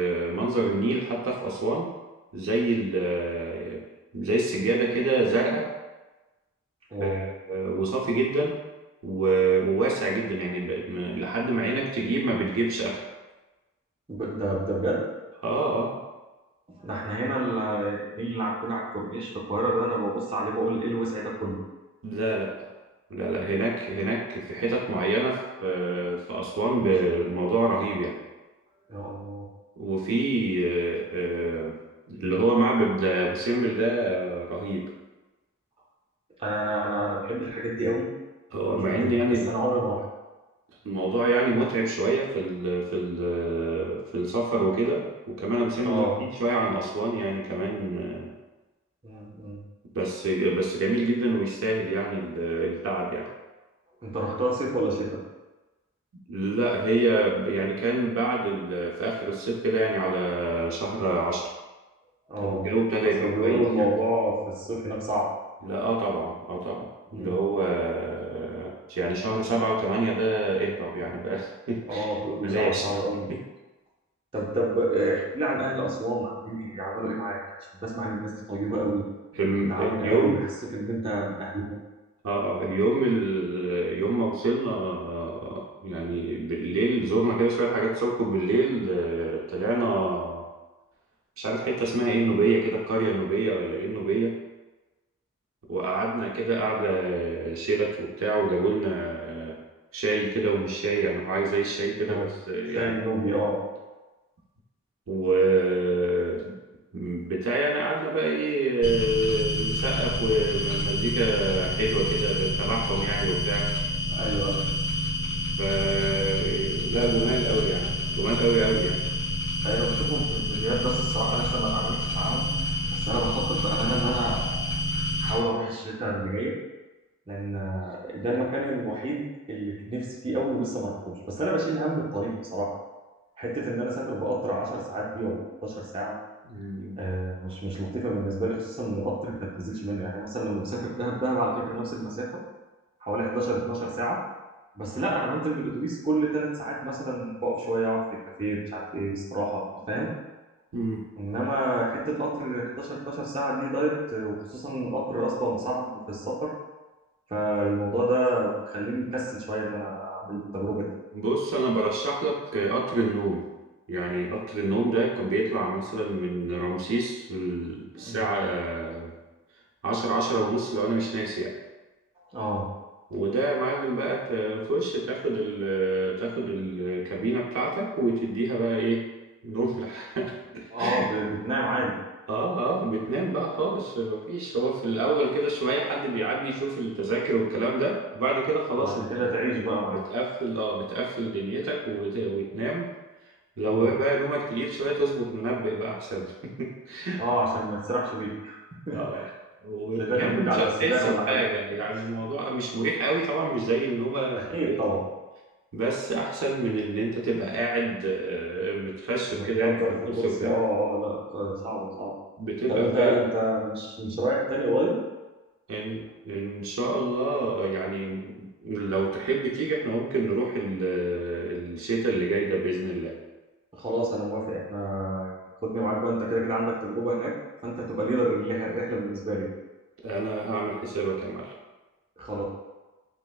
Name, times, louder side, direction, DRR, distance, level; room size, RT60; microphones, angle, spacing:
voice 1, 0.0-1.9 2.3-3.8 4.1-5.7 7.0-8.6 9.0-13.1 15.4-16.0 22.0-22.5 23.1-28.2 29.8-31.8 32.1-34.9 38.5-39.5 40.8-48.3 49.9-53.3 56.3-61.5 62.4-63.9 65.6-73.0 73.3-73.4 79.3-80.4 82.2-90.4 91.4-94.4 95.7-99.6 99.9-103.0 105.1-106.5 106.9-113.7 115.6-119.0 123.1-123.2 136.4-137.0 150.7-151.0 160.3-160.5 161.1-163.4 163.9-169.1 169.8-171.5 173.1-179.1 179.4-181.1 182.3-189.3 189.9-192.9 193.6-197.2 198.9-199.2 199.6-204.8 205.7-210.6 212.4-213.2 215.7-223.2 230.0-231.5, right 2 dB, 80° right, -2 dB, 0.4 m, -27 dB
voice 2, 6.9-7.3 14.1-15.0 16.8-21.6 28.9-29.5 36.4-38.1 38.7-39.1 39.5-40.1 45.8-46.2 49.0-49.6 54.0-55.2 62.3-62.7 63.2-65.3 67.1-67.4 71.8-73.3 74.3-77.4 77.8-79.0 79.5-80.4 80.7-81.8 102.1-102.3 102.7-103.7 114.1-114.7 119.6-122.5 122.9-124.6 125.2-126.6 127.3-129.2 129.5-132.8 133.4-136.2 137.0-142.3 143.0-144.2 144.8-148.0 148.4-150.1 151.2-156.5 157.3-160.9 164.1-164.2 168.0-168.2 172.3-172.7 180.7-181.9 188.8-190.0 193.7-193.9 197.2-198.6 198.9-199.3 200.0-201.4 204.5-205.0 209.3-212.1 212.7-215.0 223.7-227.3 227.6-229.5 232.2-232.4, right 1 dB, 25° right, -3 dB, 0.5 m, -28 dB
sound 1, 108.8-125.4, left 1 dB, 80° left, 1.2 m, -28 dB
3.1 x 2.8 x 2.3 m, 1.1 s
head